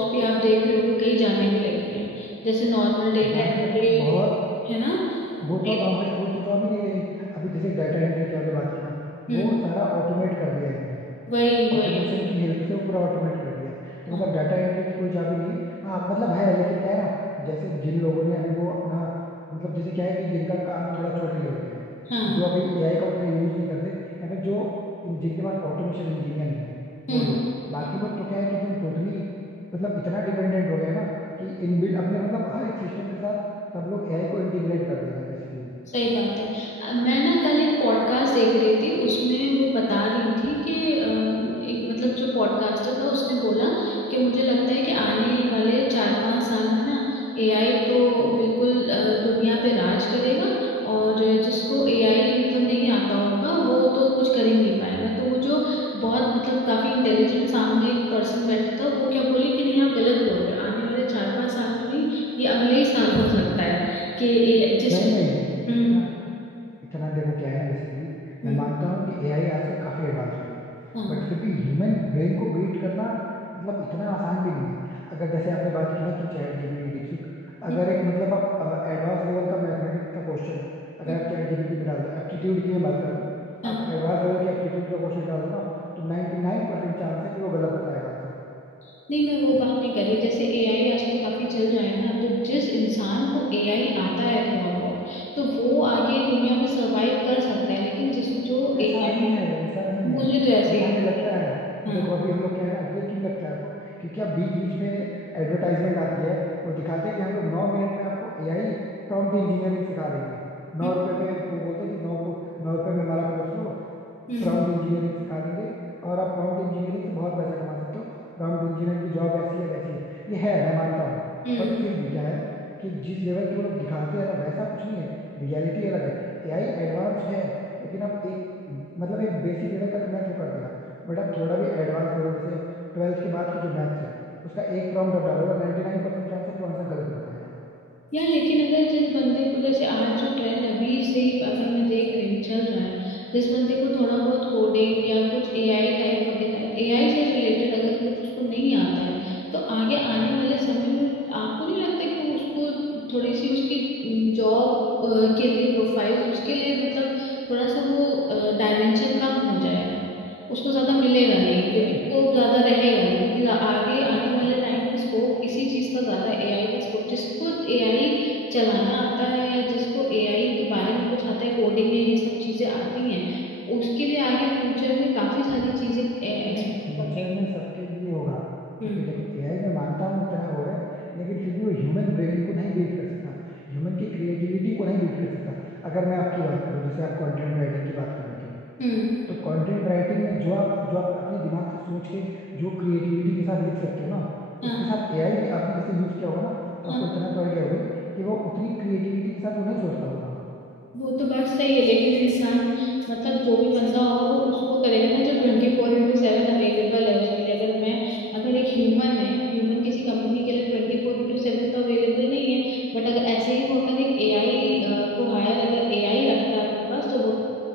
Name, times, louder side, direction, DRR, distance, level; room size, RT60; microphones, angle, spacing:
voice 1, 0.0-4.1 4.7-5.2 5.6-5.8 9.3-9.4 11.3-12.0 14.1-14.2 22.1-22.4 27.1-27.3 27.8-28.1 35.9-65.0 65.7-66.0 68.4-68.6 70.9-71.2 77.7-77.8 81.0-81.2 83.6-83.8 89.1-99.3 100.0-100.9 101.8-102.0 114.3-114.5 121.4-121.7 138.1-160.0 160.5-176.6 177.0-177.2 178.8-179.0 188.8-189.2 194.6-194.8 196.9-197.0 200.9-217.4, equal, 35° left, -3 dB, 1.0 m, -22 dB
voice 2, 3.2-4.3 5.4-9.0 9.3-11.0 11.7-19.1 19.5-21.8 22.2-23.9 24.2-24.7 25.0-26.7 27.1-27.4 27.7-29.2 29.7-31.1 31.4-33.4 33.7-35.7 64.9-65.6 65.9-66.1 66.9-70.6 71.1-73.2 73.5-77.2 77.6-80.6 81.0-83.2 83.6-85.6 86.0-88.3 98.7-100.3 100.7-101.6 101.8-108.7 109.1-110.4 110.7-113.7 114.4-115.7 116.0-118.0 118.4-121.2 121.6-122.4 122.8-125.1 125.4-126.1 126.4-127.5 127.8-128.4 128.7-130.7 131.0-132.6 132.9-134.1 134.4-137.5 161.8-162.0 164.4-164.5 176.5-178.4 178.8-180.8 181.1-183.3 183.7-188.5 189.3-194.3 194.6-196.5 196.8-197.9 198.2-200.4, left 1 dB, 15° left, -6 dB, 0.5 m, -26 dB
8.2 x 6.3 x 2.8 m, 2.8 s
head